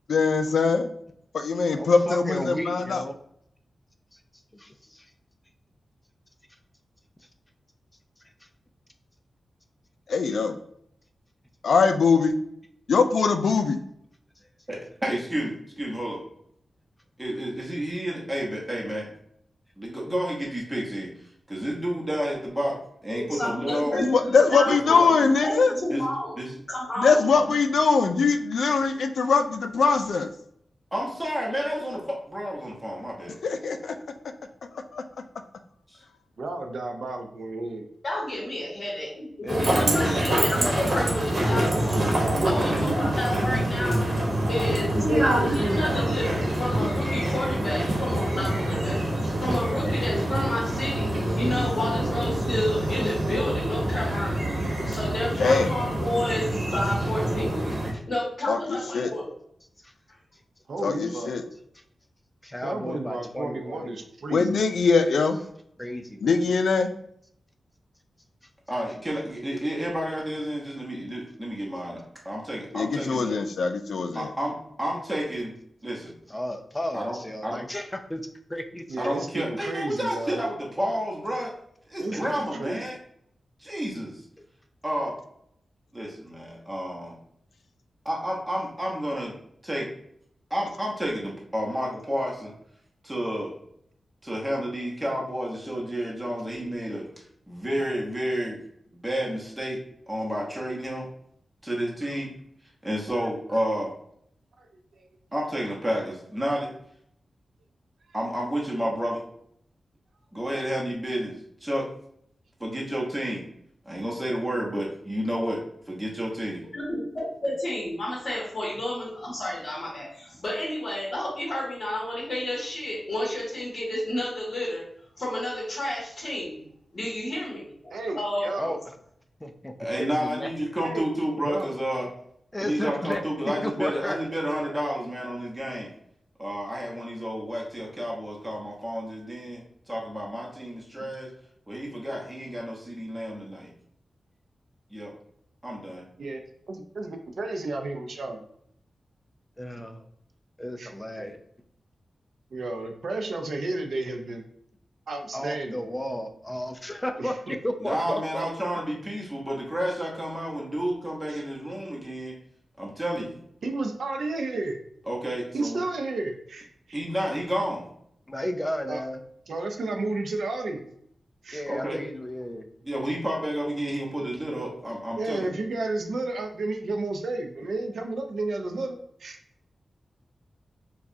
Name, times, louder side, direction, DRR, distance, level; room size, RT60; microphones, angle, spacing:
voice 1, 0.1-0.9 1.3-3.0 10.1-10.6 11.6-12.3 12.9-13.8 23.7-25.7 27.0-30.3 33.4-34.0 34.7-35.0 55.4-55.7 58.5-59.1 60.8-61.4 64.3-65.4 66.2-66.9 72.7-74.3, left 4 dB, 85° left, 7 dB, 0.3 m, -22 dB
voice 2, 1.7-3.1 4.5-4.7 39.4-41.2 57.9-58.0 59.8-59.9 62.4-64.0 65.8-66.3 76.3-79.0 82.1-82.2 128.6-128.8 129.4-130.5 132.5-133.2 133.6-134.2 149.6-150.0 150.6-151.4 155.3-158.5 168.3-169.2 171.5-172.7, left 1 dB, 10° left, 6 dB, 0.4 m, -33 dB
voice 3, 14.7-16.2 17.2-19.1 19.8-21.1 21.5-24.0 24.6-24.7 25.9-26.0 26.4-26.5 30.9-33.4 35.9-36.0 43.3-43.6 68.7-73.4 74.1-75.6 75.8-76.1 76.9-77.2 77.4-77.6 79.0-81.5 81.9-83.0 83.6-84.2 84.8-85.2 85.9-87.2 88.0-89.4 89.6-89.9 90.5-92.5 93.0-93.5 94.2-98.6 99.0-99.8 100.1-101.1 101.6-102.3 102.8-103.9 105.3-106.7 108.1-109.3 110.3-111.9 112.6-113.5 113.8-116.6 129.8-132.1 132.6-135.9 136.4-141.3 141.7-143.7 144.9-145.1 145.6-146.0 157.8-162.3 162.8-163.4 165.1-165.8 166.9-167.9 171.7-172.0 172.9-175.6, equal, 10° right, -3 dB, 0.9 m, -30 dB
voice 4, 23.1-25.1 25.4-27.2 38.0-42.0 42.4-44.0 44.5-49.0 49.4-54.4 54.9-57.7 58.1-59.3 116.7-124.8 125.2-126.7 126.9-128.7, left 1 dB, 50° left, -9 dB, 1.4 m, -30 dB
voice 5, 36.4-37.8 60.7-61.3 62.6-64.5 78.9-80.4 82.0-82.8 104.6-104.7 105.0-105.1 127.9-128.8 130.8-131.0 131.4-131.8 146.2-146.4 146.7-148.4 150.8-150.9 152.5-154.4 155.1-155.8 157.2-157.6 161.3-161.4 163.6-164.8 165.5-167.0 168.9-169.0 169.5-170.8 171.4-171.6 175.2-179.4, right 2 dB, 75° right, 5 dB, 0.5 m, -32 dB
sound 1, 39.5-57.9, right 1 dB, 55° right, 1.0 m, -26 dB
4.7 x 2.3 x 2.7 m, 0.70 s
wide cardioid pair, 110°, 0 cm